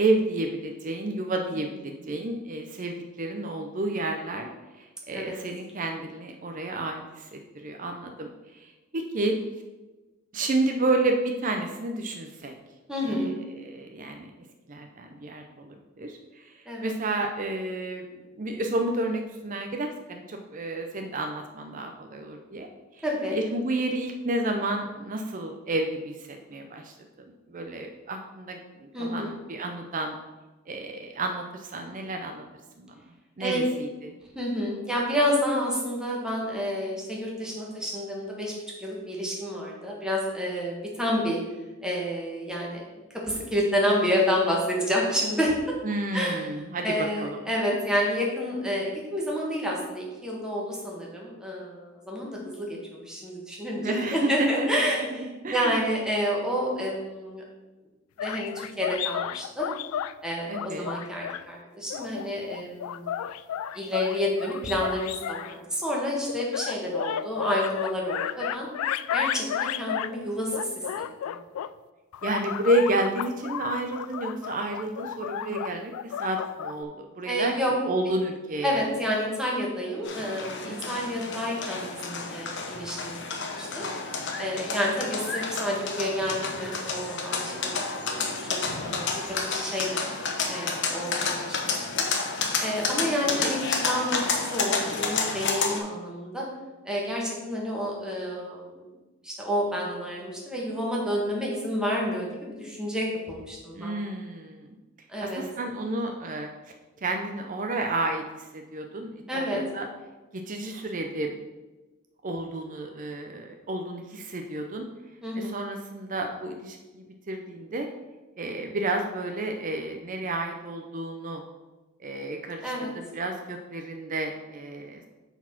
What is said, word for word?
Ev diyebileceğin, yuva diyebileceğin, eee, sevdiklerin olduğu yerler, eee, Evet. senin kendini oraya ait hissettiriyor. Anladım. Peki, şimdi, böyle, bir tanesini düşünsek, Hı hı. eee, yani, eskilerden bir yerde olabilir. Evet. Mesela, eee, bir somut örnek üstünden gidersek, hani, çok, eee, senin de anlatman daha kolay olur diye. Tabii. Eee, şimdi bu yeri ilk ne zaman, nasıl ev gibi hissetmeye başladın? Böyle, aklında, ııı, Hı hı. kalan bir anıdan, eee, anlatırsan neler anlatırsın bana? Eee Neresiydi? Hı hı. Ya, biraz daha aslında ben, eee, işte, yurt dışına taşındığımda beş buçuk yıllık bir ilişkim vardı. Biraz, eee, biten bir, eee, yani, kapısı kilitlenen bir evden bahsedeceğim şimdi. Hımm. Hadi Eee, bakalım. evet, yani, yakın, eee, yakın bir zaman değil aslında, iki yıl da oldu sanırım. Iıı, zaman da hızlı geçiyormuş şimdi düşününce. Yani, eee, o, emm, ve, hani, Türkiye'de kalmıştı, eee, o Evet. zamanki erkek arkadaşım ve, hani, emm, ileriye dönük planlarımız da vardı. Sonra, işte, bir şeyler oldu, ayrılmalar oldu ve ben gerçekten kendimi yuvasız hissettim. Yani, buraya geldiğin için mi ayrıldın yoksa ayrıldın, sonra buraya gelmek tesadüf mü oldu? Buraya Eee, derken yok, i olduğun ülkeye evet, yani. yani, İtalya'dayım. Iıı, İtalya'dayken bizim, eee, ilişkimiz bitmişti. Eee, yani, tabii sırf sadece buraya gelmek ve o aynı şekilde çok, ııı, yıpratıcı şeyler, eee, oldu benim için. Eee, ama, yani, hani, kişiden anlamında, eee, gerçekten, hani, o, ımm, işte, o benden ayrılmıştı ve yuvama dönmeme izin vermiyor gibi bir düşünceye kapılmıştım ben. Hımm. Aslında Evet. sen onu, eee, kendini oraya ait hissediyordun. Evet. İtalya'da geçici süreli olduğunu, eee, olduğunu hissediyordun Hı ve hı. sonrasında bu ilişkiyi bitirdiğinde, eee, biraz, böyle, eee, nereye ait olduğunu, eee, karıştırdığın, Evet. biraz göklerinde, eee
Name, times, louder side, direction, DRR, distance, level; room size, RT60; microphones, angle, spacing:
voice 1, 0.0-4.5 4.8-9.4 10.3-12.5 13.0-13.2 13.5-14.3 14.7-18.0 18.3-22.7 22.9-23.0 23.3-27.0 27.5-30.2 30.7-32.4 32.8-34.1 45.8-47.4 53.8-54.7 55.4-55.8 60.5-60.9 72.2-77.5 77.8-78.8 80.7-81.1 93.0-93.6 103.7-104.7 105.2-106.5 107.0-109.9 110.3-111.4 112.2-114.9 115.3-117.9 118.4-121.4 122.0-125.1, right 2 dB, 40° right, 4 dB, 0.5 m, -31 dB
voice 2, 12.9-13.4 16.6-16.9 23.0-23.4 28.9-29.3 33.4-33.6 34.3-38.5 38.8-41.4 41.8-42.8 43.1-45.6 46.1-46.4 46.8-55.2 55.5-57.4 58.2-59.7 60.2-63.1 63.7-68.7 69.1-70.7 71.0-71.4 75.4-75.7 77.3-77.7 78.6-83.2 83.6-83.8 84.4-87.7 88.0-90.0 90.5-92.1 92.6-96.4 96.8-98.8 99.2-103.9 105.1-105.4 109.3-109.6 115.2-115.6 122.6-122.9, equal, 5° right, -3 dB, 1.5 m, -29 dB
Squeaking Guinea Pigs, 58.2-60.1 60.5-61.4 61.9-65.5 66.3-70.2 70.5-71.7 72.1-76.8, left 9 dB, 90° left, 0.3 m, -32 dB
sound 1, 80.0-95.8, left 4 dB, 60° left, 1.1 m, -30 dB
7.0 x 4.1 x 5.8 m, 1.1 s
head